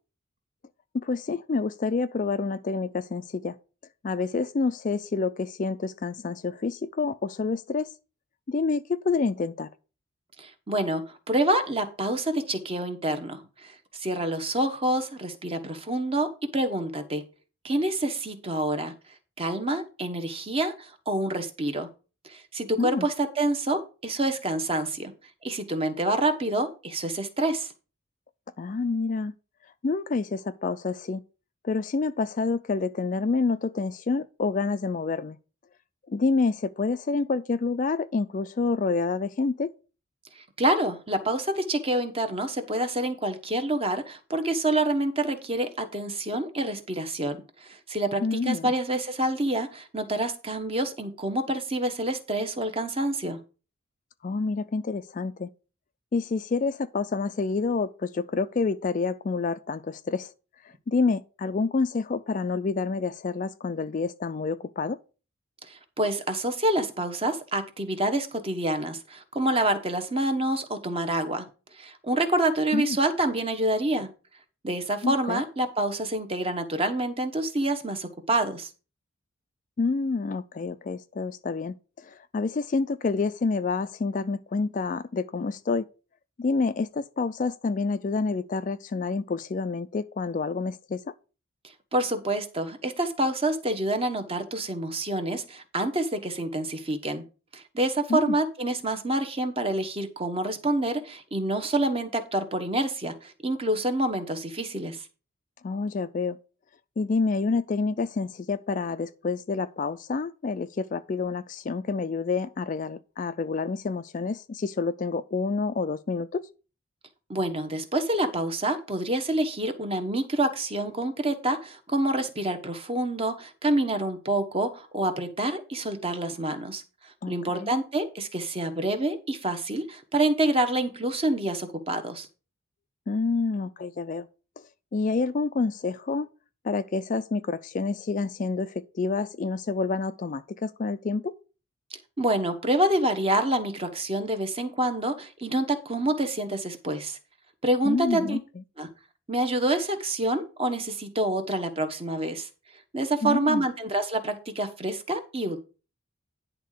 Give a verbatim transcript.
Pues sí, me gustaría probar una técnica sencilla. A veces no sé si lo que siento es cansancio físico o solo estrés. Dime, ¿qué podría intentar? Bueno, prueba la pausa de chequeo interno. Cierra los ojos, respira profundo y pregúntate, ¿qué necesito ahora? ¿Calma, energía o un respiro? Si tu cuerpo Mm, está tenso, eso es cansancio. Y si tu mente va rápido, eso es estrés. ah, mira, nunca hice esa pausa así, pero sí me ha pasado que al detenerme noto tensión o ganas de moverme. Dime, ¿se puede hacer en cualquier lugar, incluso rodeada de gente? Claro, la pausa de chequeo interno se puede hacer en cualquier lugar porque solamente requiere atención y respiración. Si la practicas Mm, varias veces al día, notarás cambios en cómo percibes el estrés o el cansancio. oh, mira qué interesante. Y si hiciera esa pausa más seguido, pues yo creo que evitaría acumular tanto estrés. Dime, ¿algún consejo para no olvidarme de hacerlas cuando el día está muy ocupado? Pues asocia las pausas a actividades cotidianas, como lavarte las manos o tomar agua. Un recordatorio Mm, visual también ayudaría. De esa ok. forma, la pausa se integra naturalmente en tus días más ocupados. Mm, ok, ok, esto está bien. A veces siento que el día se me va sin darme cuenta de cómo estoy. Dime, ¿estas pausas también ayudan a evitar reaccionar impulsivamente cuando algo me estresa? Por supuesto, estas pausas te ayudan a notar tus emociones antes de que se intensifiquen. De esa Mm, forma, tienes más margen para elegir cómo responder y no solamente actuar por inercia, incluso en momentos difíciles. oh, ya veo. Y dime, ¿hay una técnica sencilla para después de la pausa elegir rápido una acción que me ayude a, regal- a regular mis emociones si solo tengo uno o dos minutos? Bueno, después de la pausa podrías elegir una microacción concreta como respirar profundo, caminar un poco o apretar y soltar las manos. Lo Ok. importante es que sea breve y fácil para integrarla incluso en días ocupados. Mm, ok, ya veo. ¿Y hay algún consejo para que esas microacciones sigan siendo efectivas y no se vuelvan automáticas con el tiempo? Bueno, prueba de variar la microacción de vez en cuando y nota cómo te sientes después. Pregúntate a Mm, ti ok. misma, ¿me ayudó esa acción o necesito otra la próxima vez? De esa forma Mm, mantendrás la práctica fresca y útil.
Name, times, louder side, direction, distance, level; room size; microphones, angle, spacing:
voice 1, 0.9-3.6 4.0-7.9 8.5-9.7 22.8-23.1 28.6-29.3 29.8-31.2 31.6-35.4 36.1-39.7 48.2-48.7 54.2-55.5 56.1-60.3 60.9-65.0 72.7-73.0 75.0-75.4 79.8-85.9 86.4-91.1 98.1-98.3 105.6-106.4 107.0-116.5 127.2-127.7 133.1-134.3 134.9-136.3 136.6-141.3 147.8-148.4 153.2-153.6, left 4 dB, 40° left, 0.3 m, -28 dB
voice 2, 10.4-17.2 17.6-18.9 19.4-21.9 22.2-25.1 25.4-27.7 40.4-53.4 65.6-71.5 71.7-74.1 74.6-78.7 91.9-97.2 97.5-105.1 117.3-132.3 141.9-147.2 147.6-148.4 148.8-148.9 149.3-152.5 152.9-155.6, right 1 dB, 25° right, 1.0 m, -27 dB
10.5 x 3.7 x 6.4 m
head